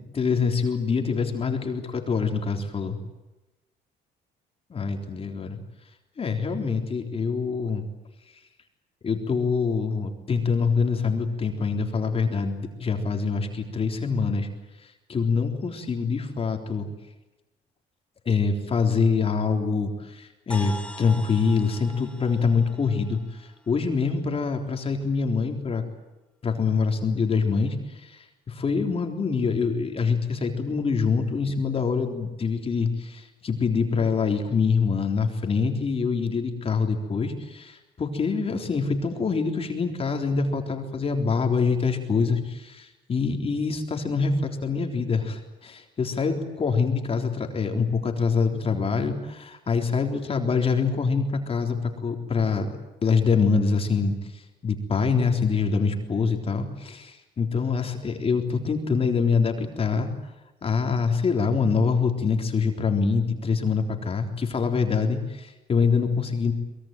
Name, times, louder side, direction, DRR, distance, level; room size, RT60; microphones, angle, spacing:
voice 1, 0.1-3.0 4.7-5.6 6.2-7.9 9.0-14.5 14.8-16.9 18.3-25.8 26.4-52.7 53.0-60.1 60.6-66.5, left 5 dB, 35° left, 4 dB, 3.8 m, -25 dB
sound 1, 20.5-24.3, equal, 5° left, 2.4 m, -42 dB
23.5 x 22.5 x 9.1 m, 1.0 s
cardioid pair, 110°, 17 cm